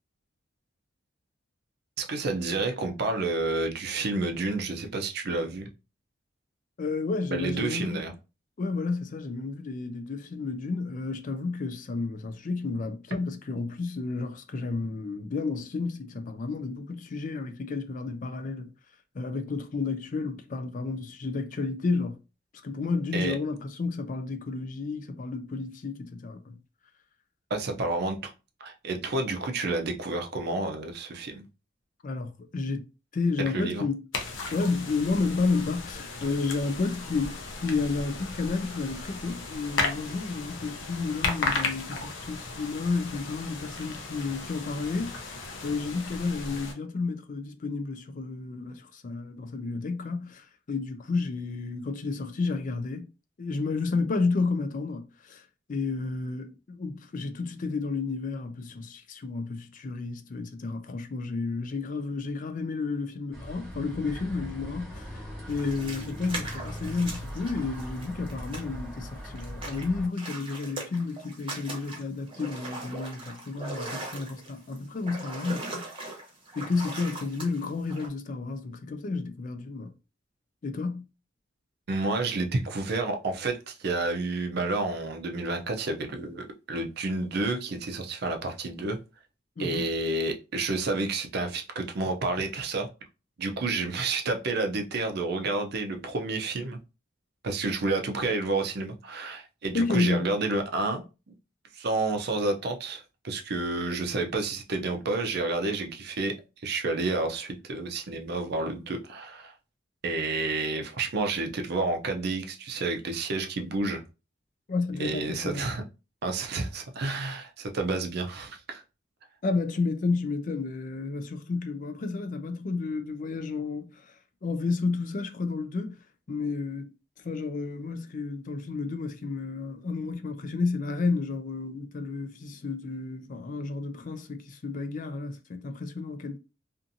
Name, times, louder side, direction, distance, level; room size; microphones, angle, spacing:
voice 1, 2.0-5.7 7.3-8.1 23.1-23.4 27.5-28.3 28.6-31.4 33.5-33.8 81.9-89.0 89.6-92.9 93.4-96.8 97.4-101.3 101.7-106.3 106.6-109.5 110.0-114.0 115.0-115.8 116.2-118.8, right 3 dB, 60° right, 0.5 m, -30 dB
voice 2, 6.8-8.1 8.6-18.7 19.1-22.2 22.6-26.5 32.0-32.9 33.1-34.0 34.5-53.1 53.4-55.4 55.7-76.1 76.6-79.9 80.6-81.1 89.6-89.9 99.7-100.4 114.7-115.6 119.4-124.1 124.4-126.0 126.3-126.9 127.2-136.4, left 4 dB, 45° left, 0.4 m, -31 dB
sound 1, 34.1-46.7, left 3 dB, 90° left, 0.6 m, -35 dB
sound 2, 63.3-70.1, equal, 5° left, 1.2 m, -40 dB
sound 3, 65.5-69.1 69.3-78.1, right 2 dB, 30° right, 0.9 m, -40 dB
2.6 x 2.5 x 2.6 m
head